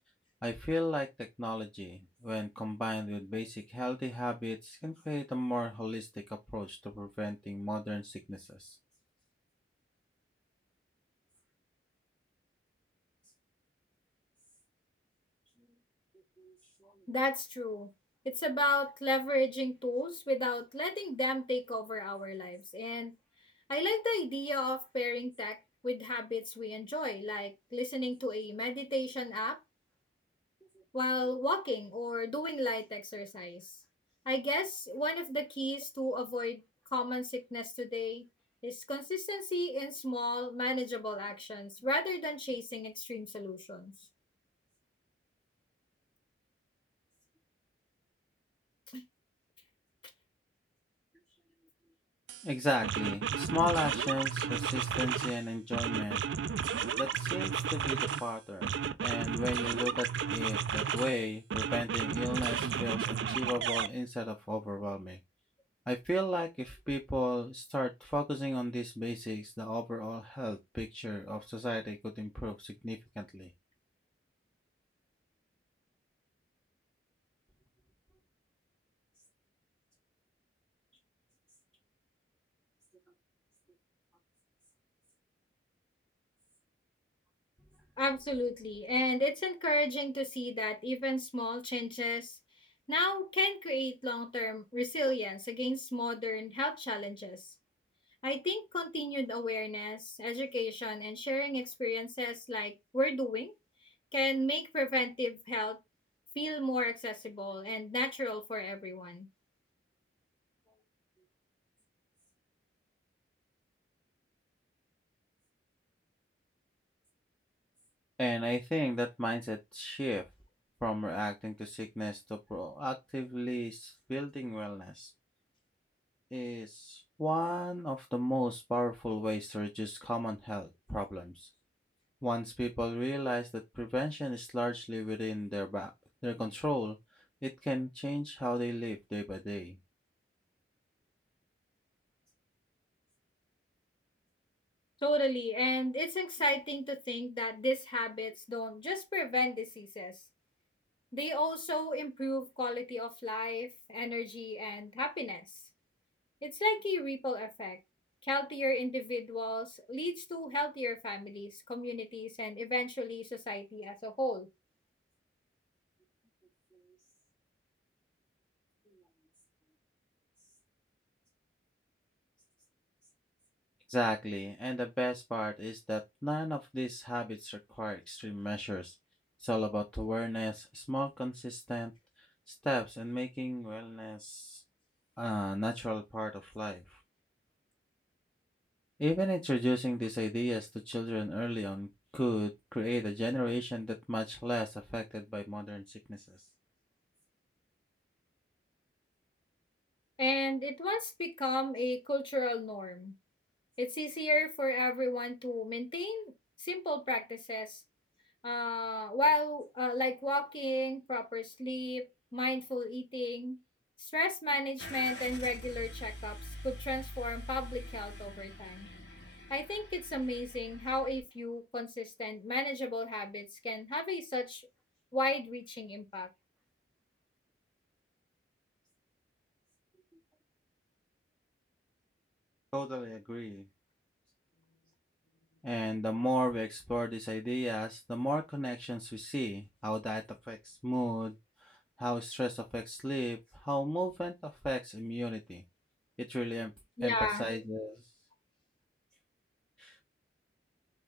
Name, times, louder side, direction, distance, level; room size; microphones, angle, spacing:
voice 1, 0.4-1.1 1.4-6.2 6.5-8.8 16.4-16.5 16.8-17.0 52.4-56.2 57.0-58.7 59.0-65.2 65.9-73.5 118.2-120.2 120.8-125.1 126.3-131.5 132.2-135.9 136.2-139.8 173.9-178.9 179.4-181.9 182.2-184.6 185.2-187.0 189.0-191.9 192.1-196.4 232.7-233.6 235.6-241.3 241.6-245.6 246.3-246.7 247.0-248.1 249.8-250.0, equal, 5° left, 0.4 m, -35 dB
voice 2, 17.1-17.9 18.2-23.1 23.7-25.6 25.8-29.6 30.9-33.7 34.3-36.6 36.9-38.3 38.6-43.9 48.9-49.0 88.0-92.4 92.9-97.4 98.2-103.5 104.1-105.8 106.4-109.3 145.0-150.1 151.1-155.4 156.4-157.8 158.2-164.5 200.2-203.1 203.8-206.3 206.6-207.8 208.4-213.6 214.0-216.4 216.6-218.9 219.5-224.6 225.1-226.3 247.0-247.5, left 1 dB, 25° left, 0.8 m, -34 dB
Game Pad, 52.3-52.4 52.8-55.4 55.7-58.3 58.6-61.1 61.5-63.9, right 7 dB, 85° right, 0.4 m, -33 dB
Car / Engine starting, 214.8-221.2, left 1 dB, 75° left, 1.2 m, -46 dB
3.5 x 3.3 x 3.5 m
head